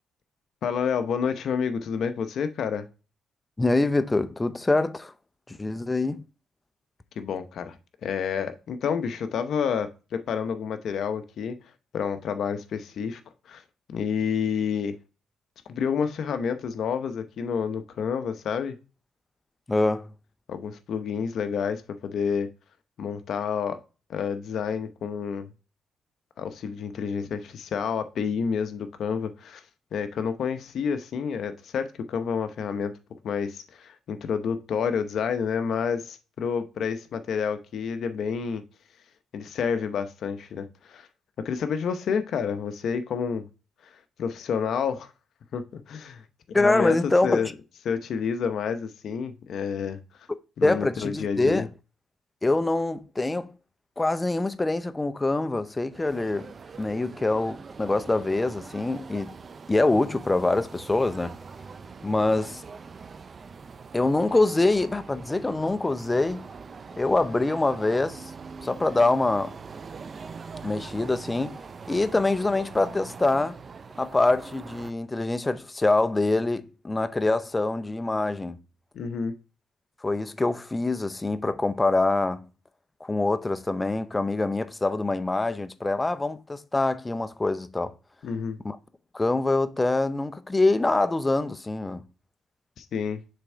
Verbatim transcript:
Fala, Léo. Boa noite, meu amigo. Tudo bem com você, cara? E aí, Vitor, tudo certo? Diz aí. Que bom, cara. É, Então, bicho, eu tava preparando algum material aqui para um trabalho específico e descobri algumas ferramentas novas aqui no, no Canva, sabe? Ah, Alguns plugins legais para poder montar ah, design com auxílio de inteligência artificial, A P I mesmo do Canva. É, que eu não conhecia, assim, é tá certo que o Canva é uma ferramenta um pouco mais introdutória ao design, né, mas para esse material aqui, ele é bem, ele serve bastante, né. Eu queria saber de você, cara, você aí como um profissional, que cara, mas ferramenta então, pra você, te, você utiliza mais, assim, é, no, é, no pra te teu dia a dia? dizer, eu não tenho quase nenhuma experiência com o Canva. Eu sei que ele meio que é o negócio da vez, assim, e, e é útil para várias pessoas, né? Mas eu nunca usei. Ah, pra dizer que eu nunca usei, eu abri uma vez só para dar uma mexida, assim, e também justamente para testar a parte de inteligência artificial dele na criação de imagem. Uhum, Foi isso que eu fiz, assim, para comparar com outras também, porque uma amiga minha precisava de uma imagem, eu disse para ela, ah, vamos testar aqui umas coisas e tal. uhum, Mas o Canva eu até nunca criei nada usando, assim, ó. sim.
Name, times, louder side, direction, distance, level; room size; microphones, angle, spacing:
voice 1, 0.6-2.9 7.2-7.8 8.0-11.6 11.9-13.2 13.5-13.6 13.9-15.0 15.7-18.8 20.5-22.5 23.0-23.8 24.1-25.5 26.4-29.6 29.9-32.9 33.2-38.6 39.3-41.1 41.4-43.5 44.2-45.1 45.5-46.2 46.5-47.5 47.8-50.0 50.6-51.7 78.9-79.3 88.2-88.6 92.8-93.2, left 6 dB, 65° left, 0.8 m, -29 dB
voice 2, 3.6-5.1 5.5-6.2 19.7-20.1 46.5-47.4 50.6-51.7 52.4-53.5 54.0-56.5 56.8-59.3 59.7-61.3 62.0-62.6 63.9-66.5 67.0-68.3 68.6-69.5 70.6-71.6 71.9-73.6 74.0-78.6 80.0-82.4 83.0-87.9 88.6-88.8 89.1-92.0, left 2 dB, 15° left, 0.6 m, -25 dB
sound 1, 55.9-74.9, right 5 dB, 40° right, 0.5 m, -43 dB
6.8 x 3.6 x 4.5 m
cardioid pair, 90°, 0 cm